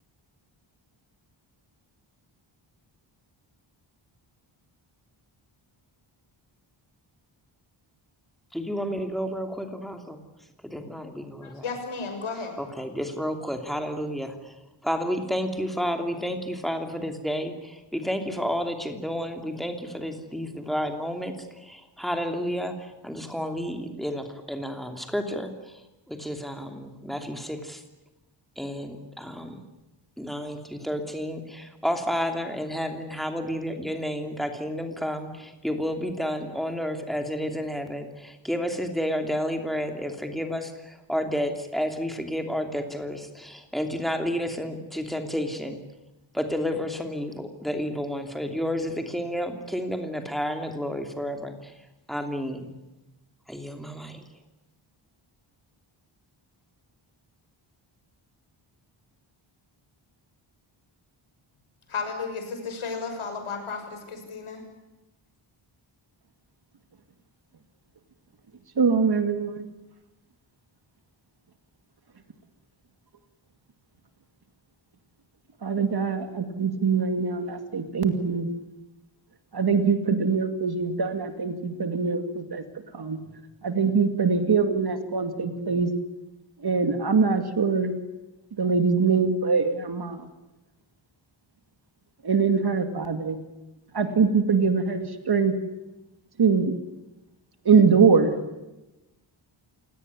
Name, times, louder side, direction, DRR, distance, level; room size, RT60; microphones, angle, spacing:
voice 1, 8.5-10.2 10.6-11.7 12.6-14.6 14.8-27.8 28.6-29.6 30.2-45.8 46.3-51.7 52.1-52.7 53.5-54.2, equal, ahead, 5 dB, 3.0 m, -31 dB
voice 2, 11.4-12.5 61.9-64.6, left 4 dB, 80° left, 6 dB, 6.5 m, -33 dB
voice 3, 68.8-69.7 75.6-78.5 79.5-82.6 82.9-83.2 83.6-85.9 86.6-87.9 88.5-90.3 92.2-93.4 93.9-95.5 96.4-96.7 97.6-98.3, right 5 dB, 50° right, 8 dB, 2.4 m, -23 dB
28.5 x 18.0 x 9.9 m, 1.0 s
wide cardioid pair, 140°, 49 cm